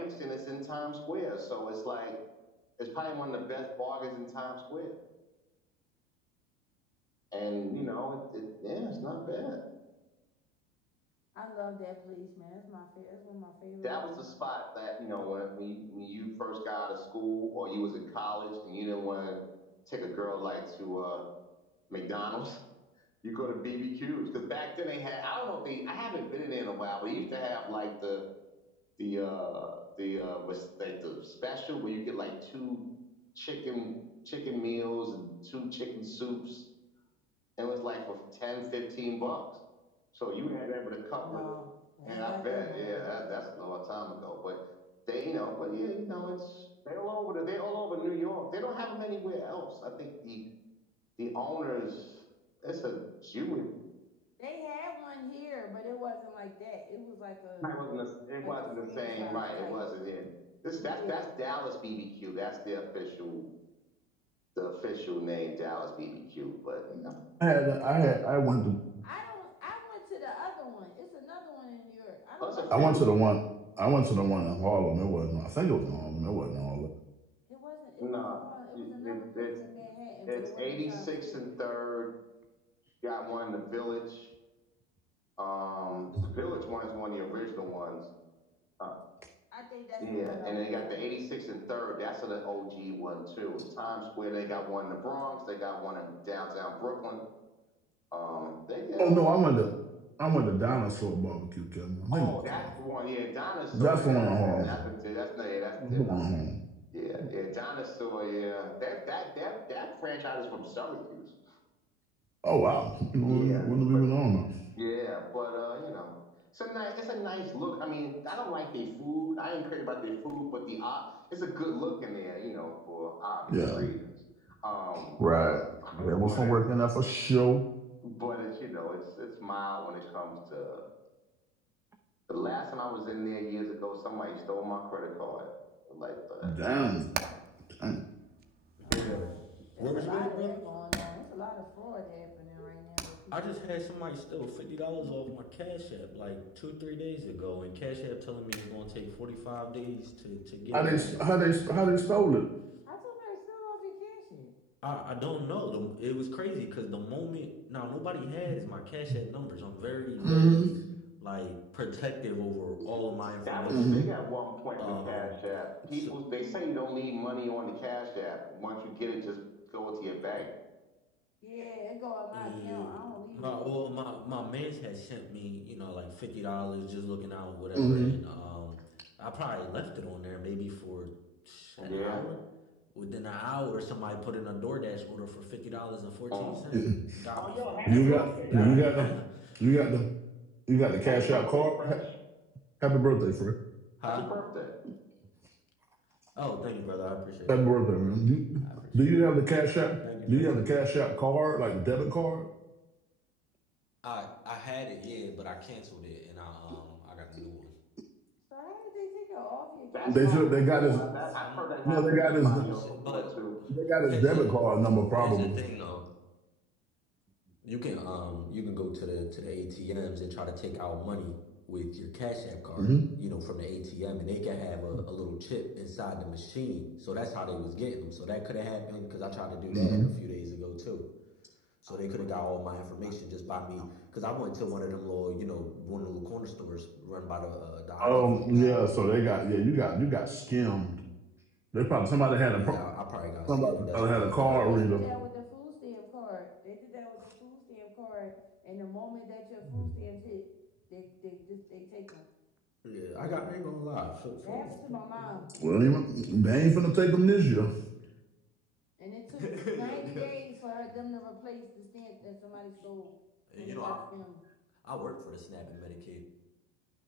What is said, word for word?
and it's in Times Square, so it's like, it's probably one of the best bargains in Times Square. And, you know, it, it, yeah, it's not bad. I love that place, man. It's my favorite. It's one of my favorites. That was the spot that, you know, when, when you first got out of school or you was in college and you didn't want to take a girl like to uh, McDonald's, you go to B B Q's. Because back then they had, I don't know if they, I haven't been in there in a while, but they used to have like the, the, uh, the, uh, like the special where you get like two chicken, chicken meals and two chicken soups. And it was like for ten, fifteen bucks. So you had that with a couple, no, and I bet, yeah, that, that's a long time ago. But they, you know, but yeah, you know, it's they're all over. The, they're all over New York. They don't have them anywhere else. I think the the owners, it's a Jewish. They had one here, but it wasn't like that. It was like a. It wasn't. A, it wasn't the same, right? It wasn't it. This that's that's Dallas B B Q. That's the official. The official name, Dallas B B Q. But you know, I had I had I went to. The other one, it's another one in New York. I, don't I went to the one. I went to the one in Harlem. It wasn't. I think it was in Harlem. It wasn't Harlem. It wasn't. It no, was it, it, it's it's eighty-six and Third. Got one in the Village. Um, the Village one is one of the original ones. Uh, I think that's yeah, and they got the eighty-six and Third. That's an O G one too. Times Square. They got one in the Bronx. They got one in downtown Brooklyn. Um, they got, oh no, I went to. I went to Dinosaur Barbecue, Kevin. Oh, that's the one, yeah, Dinosaur. That's the one in Harlem. That's the that's the that's the difference. Yeah, yeah, Dinosaur, yeah. That that that that franchise is from Syracuse. Oh wow. Yeah. When have we been on? Yeah, but uh, you know, it's a nice it's a nice look. I mean, I don't like their food. I ain't crazy about their food, but the uh, it's a good look in there, you know, for obvious yeah. reasons. Um, right. There was some work in there for sure. But it's, you know, it's it's mild when it comes to. The last time I was in there years ago, somebody stole my credit card. Like, uh, damn. Damn. Yeah. What was really going on? There's a lot of fraud happening right now. I just had somebody steal fifty dollars off my Cash App like two, three days ago, and Cash App telling me it's going to take forty-five days to, to get how it. They, how they how they stole it? I, I don't know. It was crazy because the moment now nobody has my Cash App numbers. I'm very, very like protective over all of my information. That was big at one point with um, Cash App. People so, they say you don't leave money on the Cash App. Once you get it, just go to your bank. Yeah, it go on my account. I don't leave. My well, my my man had sent me, you know, like fifty dollars just looking out, whatever. Mm-hmm. And um, I probably left it on there maybe for an yeah. hour. Within an hour, somebody put in a DoorDash order for fifty dollars and fourteen cents. Oh, yo, you got, you got the, you got the, you got the Cash App card. Happy birthday, Fred. Happy birthday. Oh, thank you, brother. I appreciate it. Happy birthday, man. Do, do you have the Cash App? Do you have the Cash App card, like the debit card? I I had it, yeah, but I canceled it, and I um I got a new one. So how did they take it off? They should. They got his. No, they got his. They got his debit card number probably. Here's the thing, though. You can um you can go to the to the A T Ms and try to take out money with your Cash App card, mm-hmm. you know, from the A T M, and they can have a, a little chip inside the machine. So that's how they was getting them. So that could have happened because I tried to do that mm-hmm. a few days ago too. So they could have got all my information just by me, because I went to one of them little, you know, one of the little corner stores run by the. Uh, the oh yeah, so they got yeah, you got you got skimmed. They probably somebody had a pro- yeah, I probably got somebody skimmed. had a card reader. They did that with the food stamp card. They did that with the food stamp card, and the moment that your food stamps hit, they they just they take them. Yeah, I got I ain't gonna lie. So, so. That's to my mom. Well, they ain't finna take them this year. And it took ninety days for them to replace the stamp that somebody stole. And you know, I, I work for the SNAP and Medicaid.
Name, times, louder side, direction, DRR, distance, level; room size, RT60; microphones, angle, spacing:
voice 1, 0.0-2.1 2.8-4.9 7.3-9.6 13.8-19.4 19.9-21.2 21.9-22.6 23.2-28.2 29.0-32.8 33.4-33.9 34.3-36.6 37.6-39.4 40.1-41.4 42.1-44.6 45.1-50.4 51.2-52.2 52.6-53.7 57.6-60.3 60.6-63.5 64.6-67.2 72.4-73.1 78.0-78.4 78.7-79.5 80.3-82.1 83.0-84.3 85.4-88.1 88.8-88.9 90.0-97.2 98.1-99.5 102.1-106.0 106.9-111.6 113.3-114.0 114.8-116.1 116.5-124.0 124.6-126.6 128.0-130.8 132.3-135.5 135.8-136.7 138.9-139.3 150.6-151.1 163.5-169.4 169.7-170.5 181.8-182.2 186.3-186.5 187.4-188.8 191.0-192.1 194.1-194.7 209.9-213.5, left 1 dB, 10° left, -2 dB, 2.2 m, -37 dB
voice 2, 11.3-14.4 41.2-41.7 42.0-43.0 54.4-57.7 58.4-59.8 60.9-61.3 68.0-68.2 69.0-73.0 77.5-81.5 89.5-91.0 138.8-139.5 139.8-143.6 152.9-154.5 171.4-173.9 208.5-210.8 238.1-239.0 244.5-248.3 248.6-250.5 250.9-252.3 254.4-255.5 259.0-263.1 263.6-264.4, left 6 dB, 35° left, 5 dB, 0.8 m, -43 dB
voice 3, 67.4-68.8 72.7-73.4 73.8-76.9 86.1-86.2 99.0-99.7 100.2-102.4 103.7-104.8 105.8-106.6 107.2-107.3 112.4-114.6 123.5-123.9 125.2-125.6 125.9-127.6 136.4-137.1 137.8-138.0 142.6-142.7 150.7-152.5 159.1-159.2 160.2-160.7 163.7-164.1 177.7-178.1 186.7-187.3 187.9-189.1 189.5-190.1 190.7-192.0 192.8-193.6 194.8-194.9 197.5-198.7 198.9-200.0 200.3-202.5 207.3-207.5 210.0-211.0 211.9-212.6 213.7-215.6 222.8-223.1 224.9-225.0 229.7-230.1 238.0-241.0 241.7-242.8 243.5-245.0 249.6-249.9 255.6-257.8, right 4 dB, 10° right, 4 dB, 0.4 m, -26 dB
Hammer, 136.6-151.9, right 7 dB, 25° right, 0.7 m, -46 dB
voice 4, 138.8-139.2 139.8-140.6 143.3-151.2 151.5-152.2 154.8-160.7 161.2-164.0 164.8-165.3 165.9-166.1 172.3-173.0 173.3-178.8 179.2-181.1 181.5-182.4 183.0-186.8 187.1-189.7 194.0-194.3 196.4-197.5 198.7-199.0 200.0-200.4 204.0-207.7 211.4-211.6 212.2-212.3 212.7-213.3 213.6-213.7 214.1-214.6 215.2-216.0 217.6-221.4 221.7-222.9 223.2-231.0 231.8-238.7 242.6-244.8 252.8-255.9 256.3-256.5 259.4-260.3 263.5-264.0 264.8-266.2, left 4 dB, 55° left, 5 dB, 1.3 m, -38 dB
10.5 x 6.2 x 3.6 m, 1.0 s
figure-of-eight pair, 80°, 36 cm